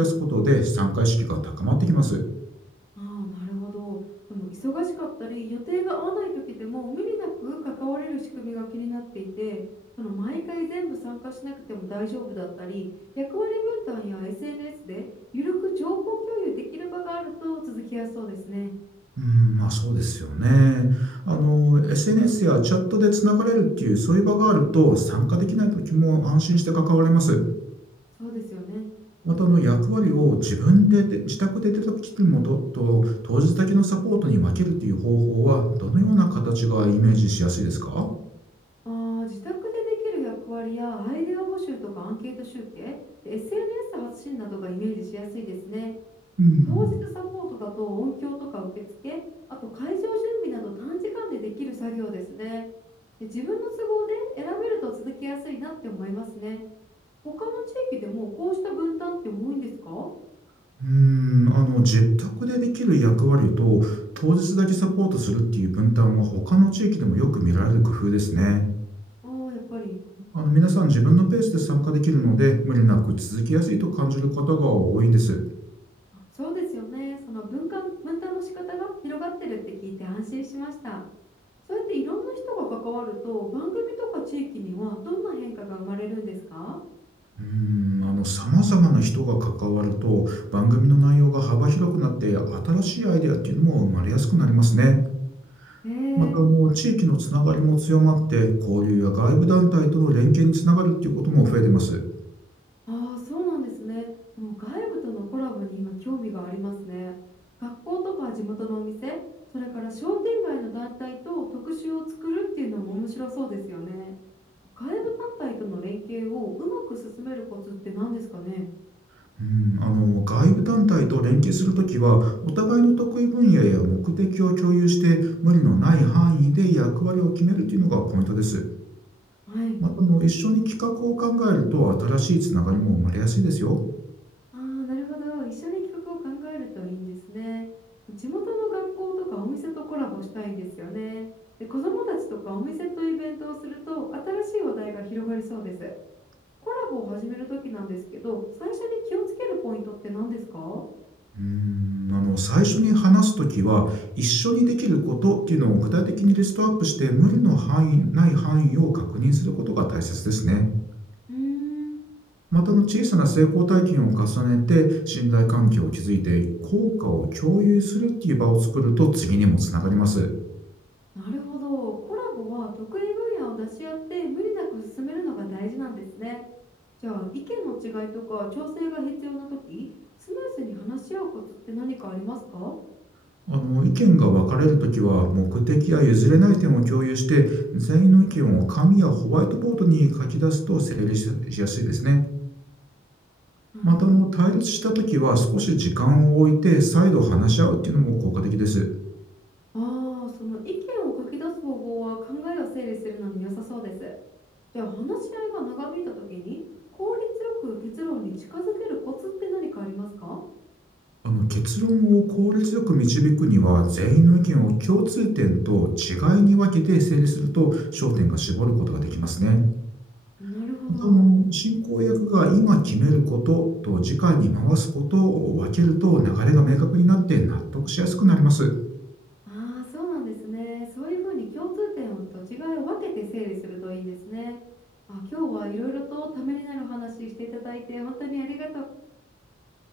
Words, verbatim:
すことで参加意識が高まってきます。ああ、なるほど。でも忙しかったり予定が合わない時でも無理なく関われる仕組みが気になっていて、その毎回全部参加しなくても大丈夫だったり、役割分担や エスエヌエス で緩く情報共有できる場があると続きやすそうですね。うん、まあそうですよね。あの、エスエヌエス やチャットでつながれるっていうそういう場があると参加できない時も安心して関われます。そうですよね。またあの役割を自分でで自宅で出た時もとと当日だけのサポートに分けるっていう方法はどのような形がイメージしやすいですか？あー自宅でできる役割やアイデア募集とかアンケート集計、エスエヌエス 発信などがイメージしやすいですね。うん。当日サポートだと音響とか受付、あと会場準備など短時間でできる作業ですね。で自分の都合で選べると続けやすいなって思いますね。他の地域でもこうした分担って多いんですか？うーん、あの自宅でできる役割と当日だけサポートするっていう分担は他の地域でもよく見られる工夫ですね。ああ、やっぱり。あの皆さん自分のペースで参加できるので無理なく続きやすいと感じる方が多いんです。あ、そうですよね。その分担分担の仕方が広がってるって聞いて安心しました。そうやっていろんな人が関わると番組とか地域にはどんな変化が生まれるんですか？うーん、あの様々な人が関わると番組の内容が幅広くなって新しいアイデアっていうのも生まれやすくなりますね。えまたあー、の地域のつながりも強まって交流や外部団体との連携につながるっていうことも増えています。ああ、そうなんですね。もう外部とのコラボに今興味がありますね。学校とか地元のお店、それから商店街の団体と特集を作るっていうのも面白そうですよね。外部団体との連携をうまく進めるコツって何ですかね？うん、あの外部団体と連携するときはお互いの得意分野や目的を共有して無理のない範囲で役割を決めるというのがポイントです。はい。またあの一緒に企画を考えると新しいつながりも生まれやすいですよ。ああ、なるほど。一緒に企画を考えるといいんですね。地元の学校とかお店とコラボしたいんですよね。で、子どもたちとかお店とイベントをすると新しい話題が広がりそうです。コラボを始めるときなんですけど、最初に気をつけるポイントって何ですか？うーん、あの最初に話すときは一緒にできることっていうのを具体的にリストアップして無理の範囲ない範囲を確認することが大切ですね。うーん。またあの小さな成功体験を重ねて信頼関係を築いて効果を共有するっていう場を作ると次にもつながります。なるほど。コラボは得意分野を出し合って無理なく進めるのが大事なんですね。じゃあ意見の違いとか調整が必要な時、スムーズに話し合うコツって何かありますか？あの意見が分かれるときは目的や譲れない点を共有して全員の意見を紙やホワイトボードに書き出すと整理しやすいですね。またあの対立したときは少し時間を置いて再度話し合うっていうのも効果的です。ああ、その意見を書き出す方法は考えを整理するのに良さそうです。じゃあ話し合いが長引いた時に効率よく結論に近づけるコツって何かありますか？あの結論を効率よく導くには全員の意見を共通点と違いに分けて整理すると焦点が絞ることができますね。なるほど。あの進行役が今決めることと次回に回すことを分けると流れが明確になって納得しやすくなります。ああ、そうなんですね。そういうふうに共通点と違いを分けて整理するといいんですね。あ、今日はいろいろとためになる話していただいて本当にありがとう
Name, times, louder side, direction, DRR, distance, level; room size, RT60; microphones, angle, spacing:
voice 1, 0.0-2.2 19.2-27.4 29.2-38.1 46.4-46.9 60.8-68.7 70.3-75.4 87.4-95.0 95.7-95.8 96.2-102.0 119.4-128.6 129.8-133.8 151.3-160.7 162.5-170.3 183.5-192.2 193.8-198.8 211.2-219.6 221.0-228.7, right 1 dB, 80° right, 5 dB, 0.6 m, -20 dB
voice 2, 3.0-4.0 4.3-9.6 10.0-12.9 13.2-15.0 15.3-18.7 28.2-28.9 38.8-42.9 43.2-45.9 46.7-48.7 49.0-49.2 49.7-52.7 53.2-56.6 57.2-60.1 69.2-70.0 76.3-81.0 81.7-86.8 95.8-96.4 102.9-104.1 104.4-107.1 107.6-109.2 109.5-114.1 114.8-118.7 129.5-129.8 134.5-137.7 138.1-141.2 141.7-145.9 146.6-150.8 161.3-162.0 171.1-176.4 177.0-179.9 180.3-181.4 181.7-182.7 193.7-193.9 199.7-200.6 200.9-204.1 204.7-206.6 206.9-210.4 220.4-221.4 229.5-234.6 235.1-238.8, equal, 15° left, -3 dB, 0.9 m, -31 dB
5.9 x 2.3 x 2.4 m, 0.78 s
head